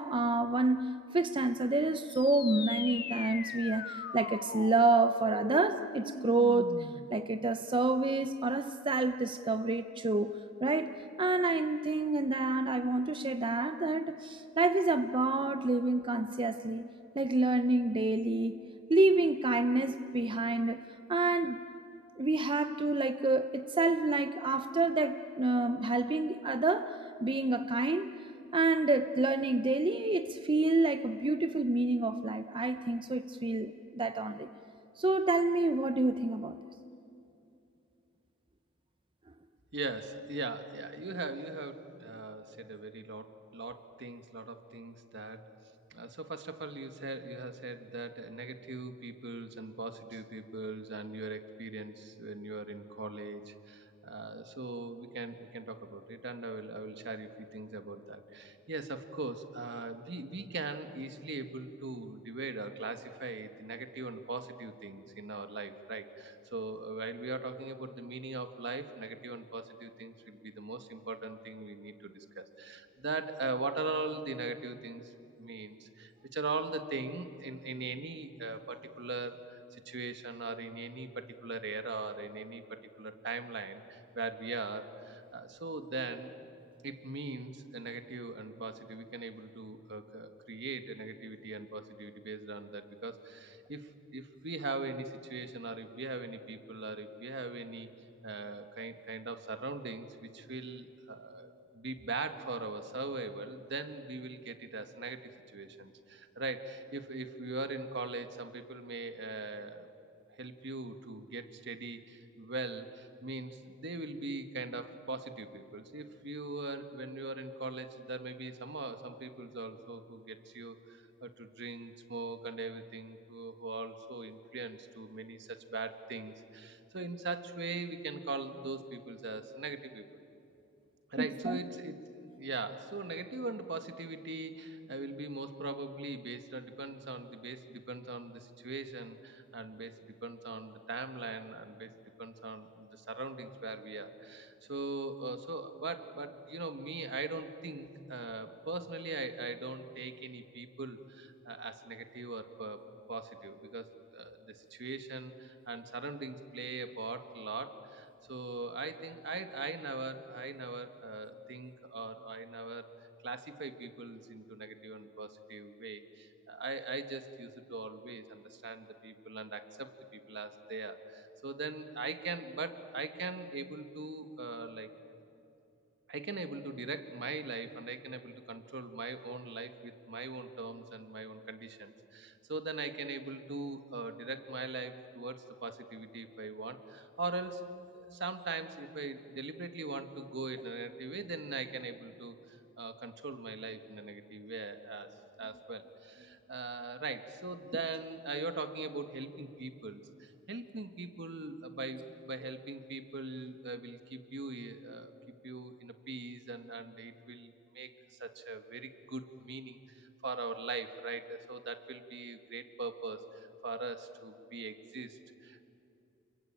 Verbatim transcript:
uh, one fixed answer. There is so many times we have, like it's love for others, it's growth, like it a service or a self discovery too, right? And I think in that I want to share that that life is about living consciously, like learning daily, leaving kindness behind, and we have to like uh, itself like after that um, helping other, being a kind and uh, learning daily, it's feel like a beautiful meaning of life. I think so, it's feel that only. So tell me, what do you think about this? Yes, yeah, yeah. You have you have uh, said a very lot lot things, lot of things that. Uh, so first of all, you said you have said that uh, negative peoples and positive peoples and your experience when you are in college. Uh, so we can we can talk about it, and I will I will share you a few things about that. Yes, of course. Uh, we we can easily able to divide or classify the negative and positive things in our life, right? So uh, while we are talking about the meaning of life, negative and positive things will be the most important thing we need to discuss. That uh, what are all the negative things means, which are all the thing in in any uh, particular situation or in any particular era or in any particular timeline where we are. Uh, so then it means a negative and positive. We can able to uh, c- create a negativity and positivity based on that, because if if we have any situation or if we have any people or if we have any uh, kind kind of surroundings which will uh, be bad for our survival, then we will get it as negative situations, right? If if you are in college, some people may uh, help you to get steady well, means they will be kind of positive peoples. If you are, when you are in college, there may be some uh, some peoples also who gets you uh, to drink, smoke, and everything, who, who also influence to many such bad things. So in such way, we can call those peoples as negative people, right? So it's Exactly. it's yeah. So negative and positivity uh, will be most probably based on, depends on the base, depends on the situation, and base depends on the timeline, and base depends on the surroundings where we are. So uh, so but but you know me, I don't think uh, personally, i i don't take any people uh, as negative or po- positive, because uh, the situation and surroundings play a part a lot. So I think i i never i never uh, think, or I never classify peoples into negative and positive way. I i just use it to always understand the people and accept the people as they are. So then I can, but I can able to uh, like I can able to direct my life, and I can able to control my own life with my own terms and my own conditions. So then I can able to uh, direct my life towards the positivity if I want, or else uh, sometimes if I deliberately want to go in a negative way, then I can able to uh, control my life in a negative way as as well. Uh, right. So then uh, you're talking about helping peoples. Helping people uh, by by helping people uh, will keep you uh, keep you in a peace, and and it will make such a very good meaning for our life, right? So that will be a great purpose for us to be exist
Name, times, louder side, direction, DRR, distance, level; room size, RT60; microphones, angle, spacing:
voice 1, 0.0-6.8 7.1-10.3 10.6-10.9 11.2-16.8 17.2-18.5 18.9-20.8 21.1-21.6 22.2-27.0 27.2-34.5 35.0-36.6 131.2-131.6, right 2 dB, 25° right, 9 dB, 0.7 m, -29 dB
sound 1, 2.1-7.1, left 5 dB, 55° left, 1.0 m, -40 dB
voice 2, 39.7-45.4 45.9-75.1 75.4-86.3 86.8-97.9 98.2-109.9 110.3-130.0 131.1-141.9 142.2-162.8 163.2-174.9 176.1-187.6 187.9-205.1 205.4-215.6, right 3 dB, 65° right, 9 dB, 1.6 m, -41 dB
29.5 x 22.5 x 8.9 m, 2.7 s
head